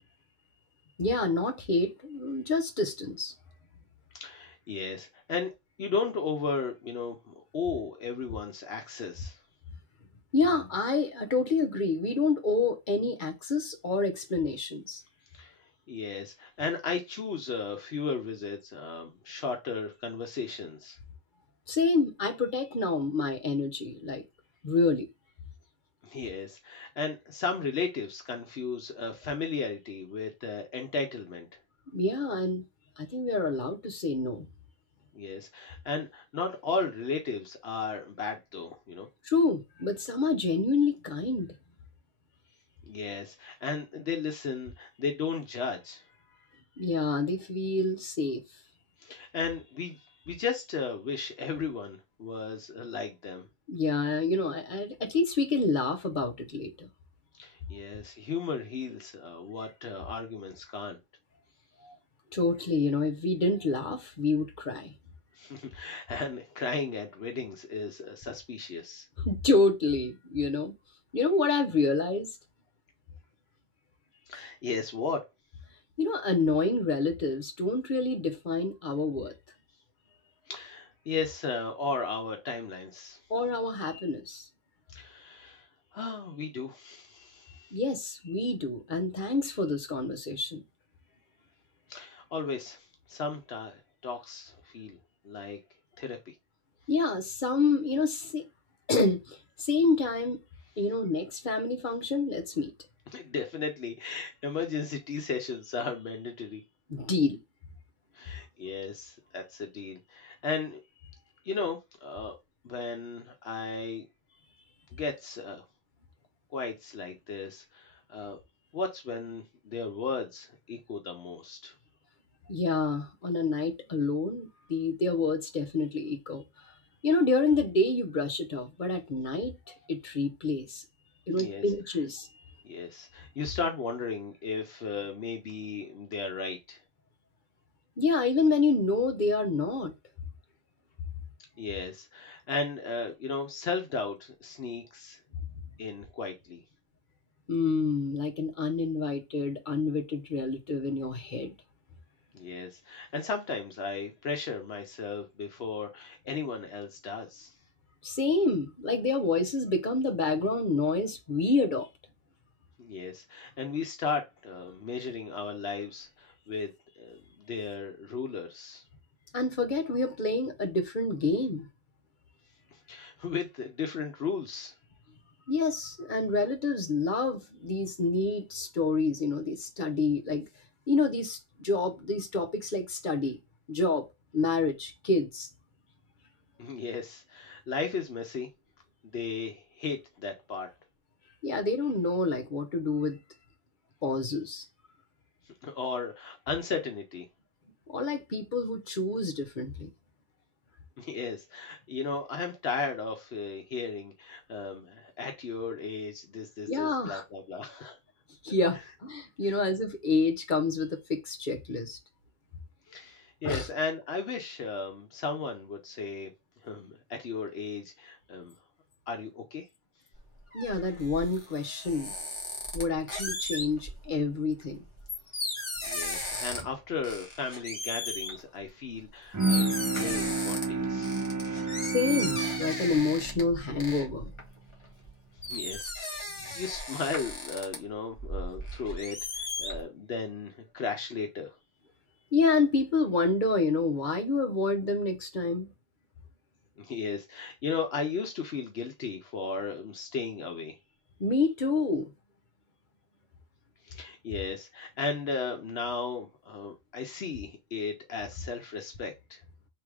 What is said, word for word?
Yeah, not hate, mm, just distance. Yes, and you don't over, you know, owe everyone's access. Yeah, I uh, totally agree. We don't owe any access or explanations. Yes, and I choose uh, fewer visits, um, shorter conversations. Same, I protect now my energy, like really. Yes, and some relatives confuse uh, familiarity with uh, entitlement. Yeah, and I think we are allowed to say no. Yes, and not all relatives are bad though, you know. True, but some are genuinely kind. Yes, and they listen, they don't judge, Yeah, they feel safe. and we we just uh, wish everyone was uh, like them. Yeah, you know, I, I, at least we can laugh about it later. Yes, humor heals uh, what uh, arguments can't. Totally, you know, if we didn't laugh, we would cry. And crying at weddings is uh, suspicious. Totally, you know. You know what I've realized? Yes, what? You know, annoying relatives don't really define our worth Yes, uh, or our timelines. or our happiness. Ah, we do. Yes, we do. And thanks for this conversation. Always. Some ta- talks feel like therapy. Yeah, some, you know, sa- same time, you know, next family function, let's meet. Definitely, emergency tea sessions are mandatory. Deal. Yes, that's a deal. And you know, uh, when I gets uh, quite like this, uh, what's when their words echo the most? Yeah, on a night alone, the their words definitely echo. You know, during the day you brush it off, but at night it replays. You know, it Yes, pinches. yes. You start wondering if uh, maybe they are right. Yeah, even when you know they are not. Yes, and uh, you know, self doubt sneaks in quietly. Hmm, like an uninvited, unwitted relative in your head. Yes, and sometimes I pressure myself before anyone else does. Same, like their voices become the background noise we adopt. Yes, and we start uh, measuring our lives with uh, their rulers, And forget we are playing a different game. with different rules. Yes, and relatives love these neat stories, you know, they study, like, you know, these job, these topics like study, job, marriage, kids. Yes, life is messy. They hate that part. Yeah, they don't know, like, what to do with pauses. Or uncertainty. Or like people who choose differently. Yes, you know, I am tired of uh, hearing um, at your age this, this, this, Yeah, blah, blah, blah. yeah. You know, as if age comes with a fixed checklist. Yes, and I wish um, someone would say, um, at your age, um, are you okay? Yeah, that one question would actually change everything. Yes, and after family gatherings, I feel uh, drained for days. Same, like an emotional hangover. Yes, you smile, uh, you know, uh, through it, uh, then crash later. Yeah, and people wonder, you know, why you avoid them next time. Yes, you know, I used to feel guilty for um, staying away. Me too. Yes, and uh, now uh, I see it as self respect.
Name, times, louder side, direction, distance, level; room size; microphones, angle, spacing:
voice 1, 1.0-3.3 10.3-15.0 21.7-24.2 24.6-25.1 31.9-32.6 33.0-34.5 39.2-41.5 46.8-48.4 53.7-56.9 61.8-62.0 62.3-64.9 69.2-70.7 71.1-72.3 76.0-79.3 83.3-84.5 87.7-90.6 96.9-98.4 98.9-100.4 100.8-102.7 106.9-107.4 122.5-126.4 127.0-130.8 131.3-132.3 138.0-139.9 147.5-151.5 158.0-161.9 169.3-171.7 175.5-180.5 180.9-183.4 183.7-184.1 184.3-185.5 191.4-193.2 194.0-194.6 197.9-199.9 206.7-207.2 208.4-212.0 213.4-213.7 220.5-222.1 222.7-224.8 231.8-234.3 242.3-245.7 251.2-252.1, left 3 dB, 50° left, 1.0 m, -28 dB
voice 2, 4.1-5.5 5.8-9.4 15.3-15.6 15.9-21.0 26.0-31.6 35.1-39.1 42.9-46.1 49.0-53.5 57.4-61.0 65.4-69.1 74.3-75.2 80.5-83.2 84.9-87.8 91.9-95.0 95.2-95.6 96.0-96.3 103.1-106.6 108.1-111.1 111.4-112.4 112.6-114.1 114.9-115.6 116.5-118.4 118.7-121.7 131.4-131.6 132.6-136.8 141.6-145.2 145.8-146.6 152.3-157.5 162.8-168.8 172.7-174.7 186.6-188.5 189.0-190.7 195.5-197.3 201.0-208.0 212.9-216.3 216.6-218.5 219.1-219.7 225.9-231.1 235.5-236.2 236.5-241.6 246.8-250.8 253.8-259.4, left 5 dB, 85° left, 1.0 m, -35 dB
sound 1, 220.2-224.1 224.6-226.8 227.0-228.4 229.0-229.1 229.4-230.6 231.0-235.1 235.4-237.8 238.2-239.8, left 1 dB, 30° left, 1.2 m, -36 dB
Bowed string instrument, 229.3-234.8, right 3 dB, 30° right, 0.3 m, -31 dB
3.5 x 2.9 x 4.7 m
omnidirectional pair, 1.1 m